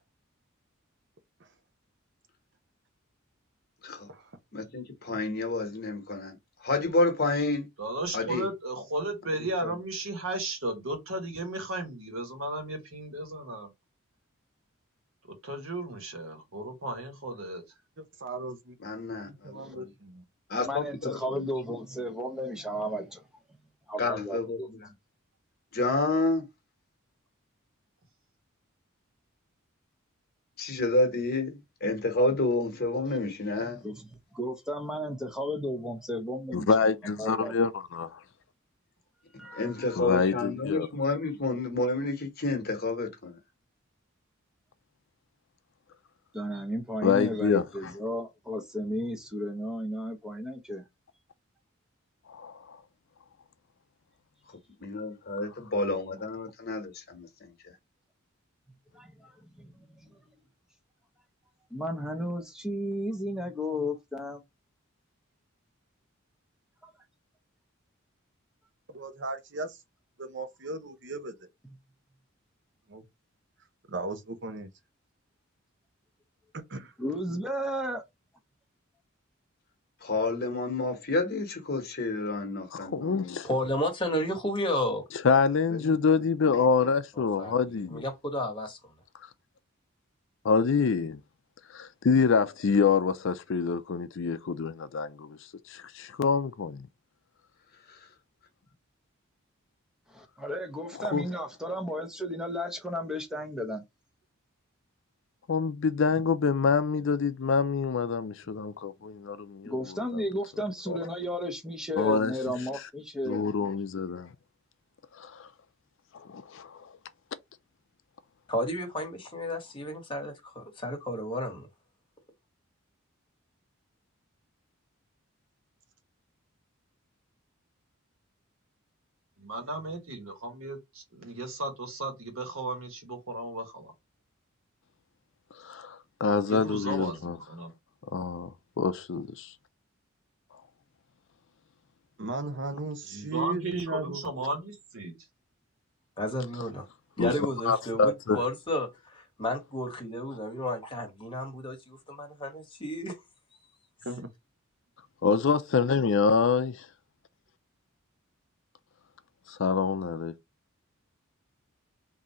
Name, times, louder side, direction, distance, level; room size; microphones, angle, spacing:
voice 1, 4.5-6.4 6.6-7.7 8.1-8.5 9.6-9.7 18.8-19.9 20.5-21.5 24.0-24.9 25.7-26.5 30.6-33.8 39.5-43.4 54.8-57.5 80.0-83.4 85.7-86.2, left 2 dB, 50° left, 1.1 m, -29 dB
voice 2, 7.8-13.7 15.4-17.6 129.4-133.9 136.5-137.7 143.1-145.1, right 2 dB, 75° right, 1.5 m, -35 dB
voice 3, 18.0-18.8 19.3-20.2 68.9-69.8 70.2-71.3 72.9-73.0 73.9-74.7 76.7-76.9 142.2-144.2 154.0-154.3, right 2 dB, 60° right, 0.8 m, -36 dB
voice 4, 20.6-23.2 23.9-24.7 33.6-34.1 34.3-37.6 39.4-40.1 46.3-50.8 58.9-60.2 61.7-64.4 66.8-66.9 71.6-71.7 77.0-78.0 100.1-103.8 106.1-106.2 109.6-113.5, equal, 5° right, 0.8 m, -34 dB
voice 5, 36.5-38.2 40.0-40.9 47.0-47.7 52.3-52.8 82.7-83.5 85.2-88.0 90.4-91.2 91.7-95.4 95.7-96.9 101.0-101.3 105.5-110.2 110.9-111.0 112.0-112.3 113.3-114.3 115.2-115.5 116.1-116.9 135.6-137.4 138.1-139.5 147.2-148.4 155.2-156.7 159.5-160.3, left 5 dB, 65° left, 0.5 m, -26 dB
voice 6, 83.4-85.0 87.2-87.5 87.9-88.9 118.5-121.7 146.2-146.8 147.2-153.1, left 1 dB, 25° left, 1.2 m, -32 dB
3.8 x 2.7 x 4.2 m
head